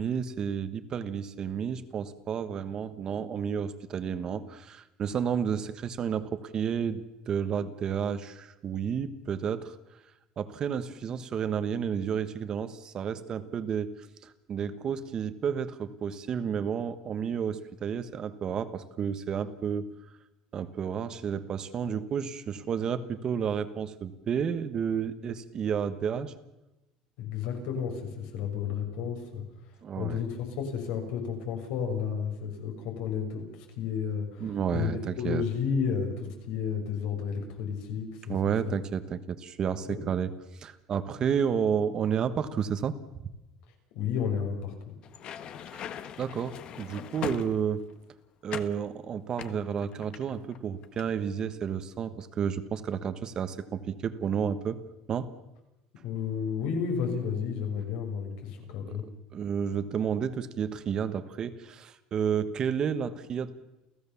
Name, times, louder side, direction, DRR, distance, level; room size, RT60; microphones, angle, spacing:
voice 1, 0.0-9.8 10.4-13.9 14.2-19.9 20.5-26.3 29.8-30.2 34.4-35.4 38.3-43.0 45.7-45.9 46.2-47.8 48.4-54.8 55.1-55.3 58.9-59.0 59.3-63.5, right 7 dB, 30° right, 11 dB, 1.3 m, -31 dB
voice 2, 27.2-29.4 30.0-34.9 35.2-38.7 39.9-40.0 43.9-44.7 56.0-59.1, left 7 dB, 75° left, 3 dB, 6.3 m, -32 dB
sound 1, 45.0-48.0 48.5-48.8 49.4-50.6 50.8-51.1, left 9 dB, 40° left, 1.2 m, -40 dB
29.0 x 16.0 x 7.1 m, 0.95 s
cardioid pair, 170°, 2 cm